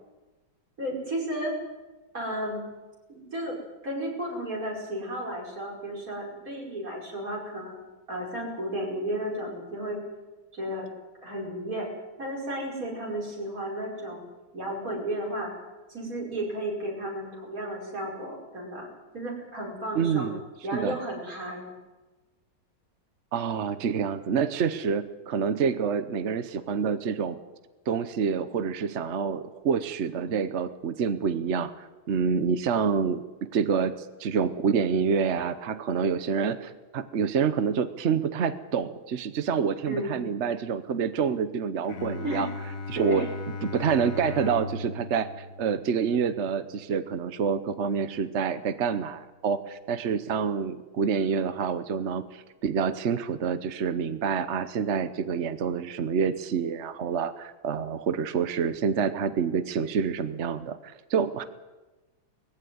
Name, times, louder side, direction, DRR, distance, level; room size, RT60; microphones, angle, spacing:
voice 1, 0.8-1.5 2.1-2.6 3.1-3.6 3.8-7.8 8.1-10.0 10.5-10.9 11.2-11.9 12.2-14.2 14.5-15.5 15.9-18.9 19.1-20.3 20.6-21.7 39.9-40.3 42.2-42.5 42.9-43.3, right 1 dB, 40° right, -1 dB, 5.8 m, -33 dB
voice 2, 19.9-20.4 20.7-21.0 23.3-27.4 27.9-33.2 33.5-33.9 34.2-42.5 42.9-43.3 43.6-61.4, right 6 dB, 55° right, 12 dB, 0.8 m, -27 dB
Bowed string instrument, 41.8-47.6, left 3 dB, 50° left, 1.3 m, -38 dB
20.0 x 15.5 x 9.5 m, 1.2 s
omnidirectional pair, 2.3 m